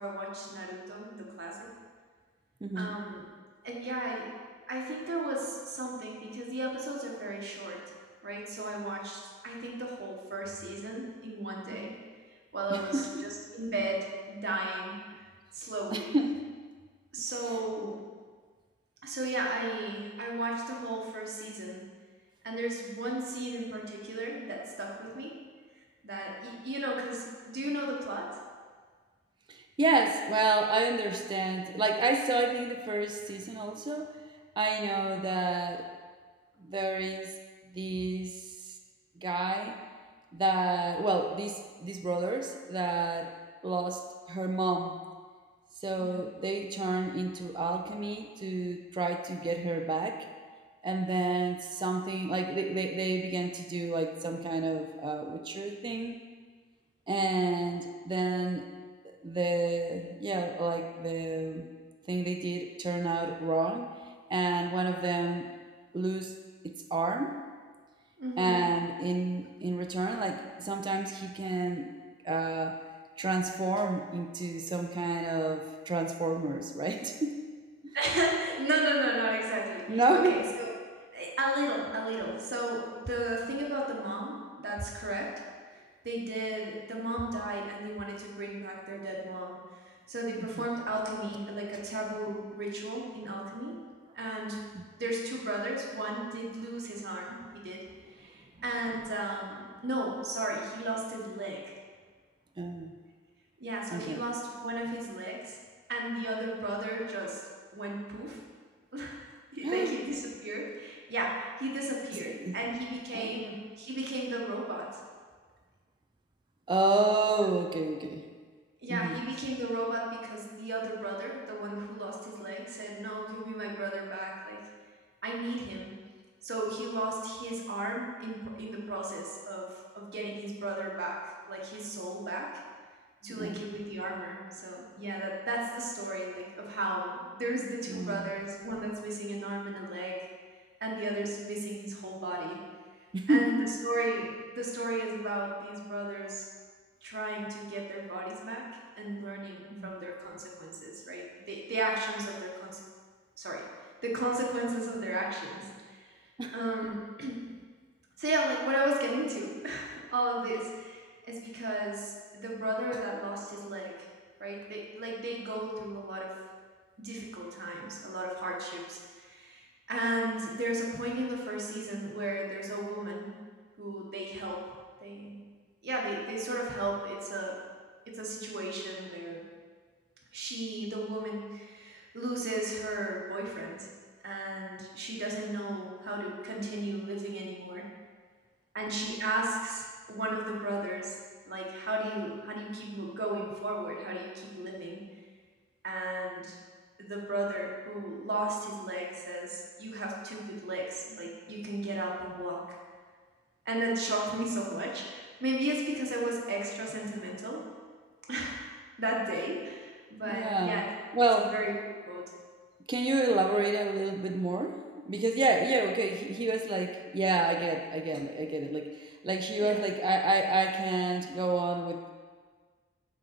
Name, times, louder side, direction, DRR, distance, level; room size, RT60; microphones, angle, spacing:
voice 1, 0.0-1.7 2.7-3.2 3.6-4.3 4.7-7.8 8.2-11.9 12.5-14.9 15.5-16.1 17.1-18.0 19.0-21.8 22.4-25.4 26.0-28.4 34.8-35.0 46.0-46.2 68.2-68.6 77.9-80.7 81.1-85.3 86.0-89.6 89.9-93.8 94.1-94.7 94.9-97.8 98.2-101.7 103.6-105.6 105.9-107.4 107.7-108.4 108.9-109.2 109.5-114.9 118.8-124.6 125.2-125.9 126.4-131.2 131.5-132.6 133.2-140.2 140.8-142.6 143.3-143.6 143.8-146.5 147.0-148.7 149.0-152.8 153.4-156.0 156.5-157.4 158.2-161.0 161.3-164.0 164.4-166.3 167.0-173.4 173.8-174.6 175.0-175.4 175.8-177.6 178.1-179.4 180.3-183.9 184.2-187.8 188.7-191.1 191.5-195.0 195.8-196.6 197.0-202.8 203.6-207.7 208.3-208.6 209.0-210.9 211.3-212.3 219.6-219.8, right 1 dB, 60° right, -1 dB, 1.0 m, -35 dB
voice 2, 2.6-2.9 11.7-11.9 12.7-13.2 15.9-16.4 29.5-34.2 34.6-35.9 36.6-37.3 37.7-38.4 39.2-39.8 40.3-41.5 41.8-43.4 43.6-45.0 45.8-50.3 50.8-56.2 57.1-58.7 59.2-61.7 62.1-63.9 64.3-65.5 65.9-66.3 66.6-67.3 68.4-71.9 72.2-72.8 73.2-77.4 79.9-80.4 90.4-90.6 94.7-94.8 102.6-102.9 103.9-104.2 109.6-109.9 112.2-112.5 113.1-113.6 116.7-118.3 118.9-119.2 133.2-133.6 137.9-138.3 143.1-143.7 149.7-149.9 156.4-156.6 210.2-210.9 211.1-211.5 212.9-222.1, right 2 dB, 25° right, 5 dB, 0.4 m, -30 dB
6.4 x 4.0 x 4.4 m, 1.5 s
head